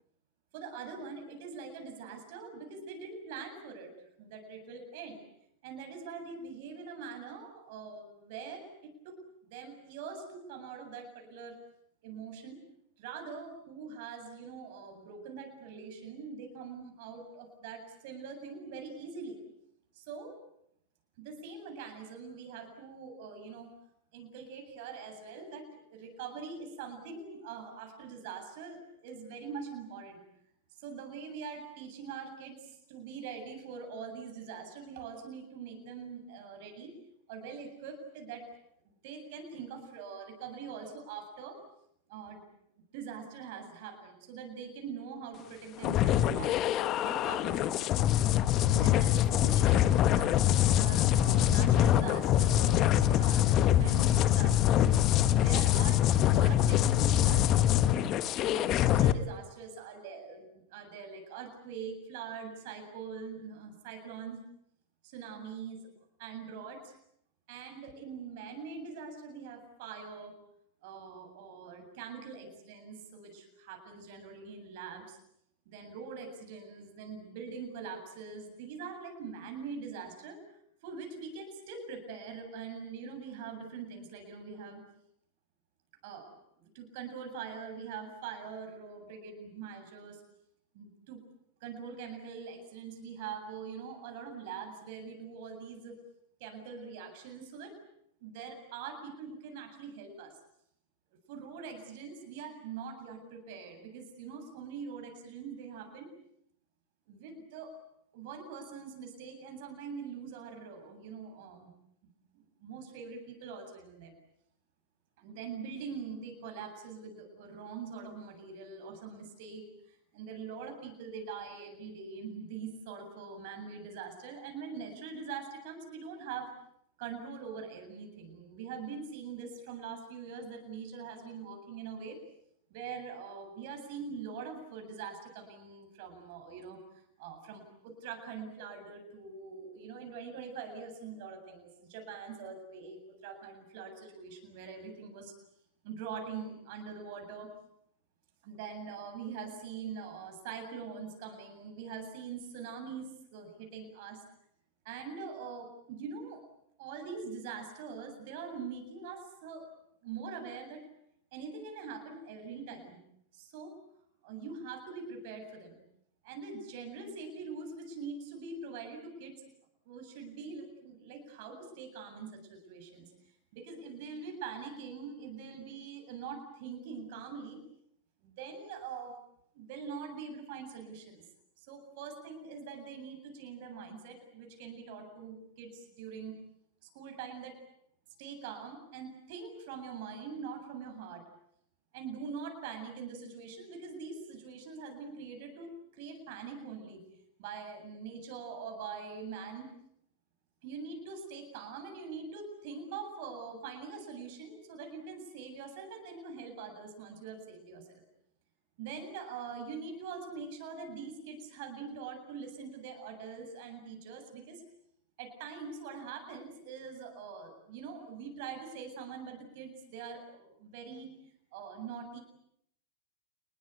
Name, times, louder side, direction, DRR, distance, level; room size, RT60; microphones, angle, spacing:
voice 1, 0.5-3.9 4.2-5.2 5.6-8.7 9.0-9.2 9.4-11.6 12.0-12.6 13.0-19.4 19.9-20.4 21.2-23.7 24.1-30.2 30.8-36.9 37.3-38.5 38.8-41.6 42.1-42.4 42.9-48.0 48.7-55.0 55.4-58.0 58.4-64.4 65.0-65.9 66.2-66.9 67.5-70.3 70.8-75.2 75.7-80.4 80.8-84.8 86.0-90.2 90.7-91.2 91.6-96.0 96.4-97.8 98.2-100.3 101.3-106.1 107.1-107.7 108.1-111.7 112.3-114.2 115.2-126.5 127.0-132.2 132.7-145.3 145.8-147.5 148.4-154.2 154.8-156.4 156.8-159.7 160.0-160.8 161.3-163.0 163.3-163.7 164.2-165.8 166.2-169.4 169.9-173.1 173.5-177.6 178.2-179.2 179.5-181.2 181.6-186.4 186.8-187.6 188.2-191.2 191.9-197.0 197.4-199.7 200.6-208.0 208.8-214.6 215.2-221.1 221.5-222.2, right 5 dB, 60° right, 4 dB, 7.8 m, -43 dB
sound 1, 45.8-59.1, left 11 dB, 40° left, 1.5 m, -25 dB
29.5 x 22.0 x 8.4 m, 0.72 s
hypercardioid pair, 95°, 0 cm